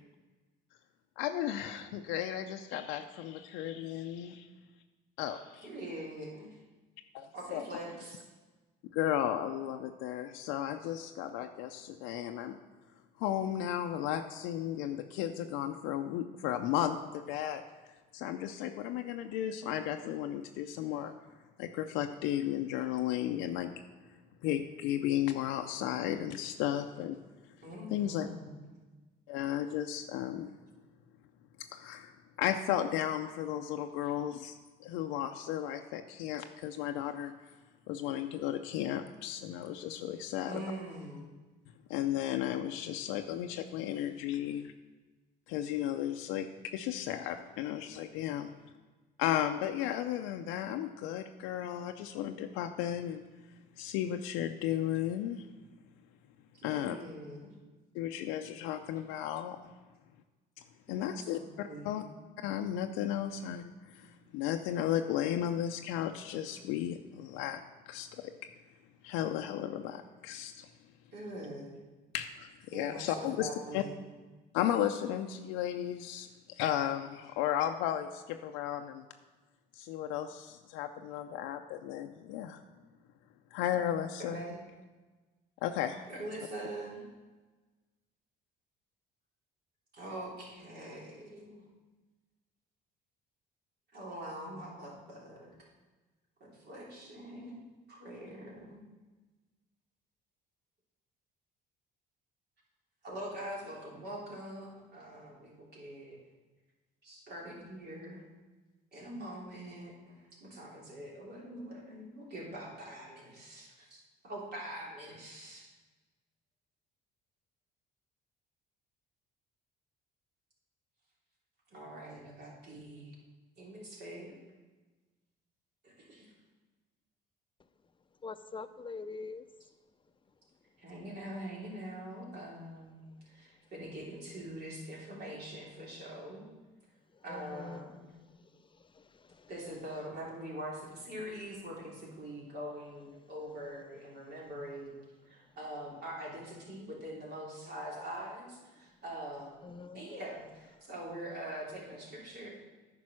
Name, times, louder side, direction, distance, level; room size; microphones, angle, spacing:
voice 1, 1.2-4.5 5.2-5.7 7.1-7.6 8.9-12.6 13.2-17.6 18.1-21.1 21.6-23.7 24.4-27.2 27.9-28.3 29.3-30.5 31.7-32.1 32.4-37.3 37.9-40.6 41.9-44.7 45.5-48.5 49.2-53.2 53.8-55.5 56.6-57.0 57.9-59.6 60.9-62.0 62.4-67.6 67.9-68.3 69.0-70.7 72.1-73.8 74.5-79.0 79.7-82.6 83.5-84.4 85.6-86.0, left 11 dB, 90° left, 0.5 m, -34 dB
voice 2, 5.6-6.6 7.3-8.2 10.8-10.9 27.6-28.8 40.4-41.3 56.6-57.5 60.9-62.1 71.1-71.8 72.7-74.1 84.2-84.6 85.9-87.0 89.9-91.6 93.9-95.5 96.4-97.6 97.9-98.8 103.0-106.2 107.0-108.2 108.9-115.7 121.7-123.1 123.6-124.3 125.8-126.3 130.8-136.5 137.2-138.1 139.5-145.0 145.2-149.6 149.9-152.5, right 1 dB, 55° right, 3.4 m, -44 dB
voice 3, 128.2-129.4 137.3-138.0 138.4-139.5 149.6-150.1, left 4 dB, 25° left, 0.6 m, -45 dB
9.4 x 5.3 x 6.0 m
supercardioid pair, 75°, 19 cm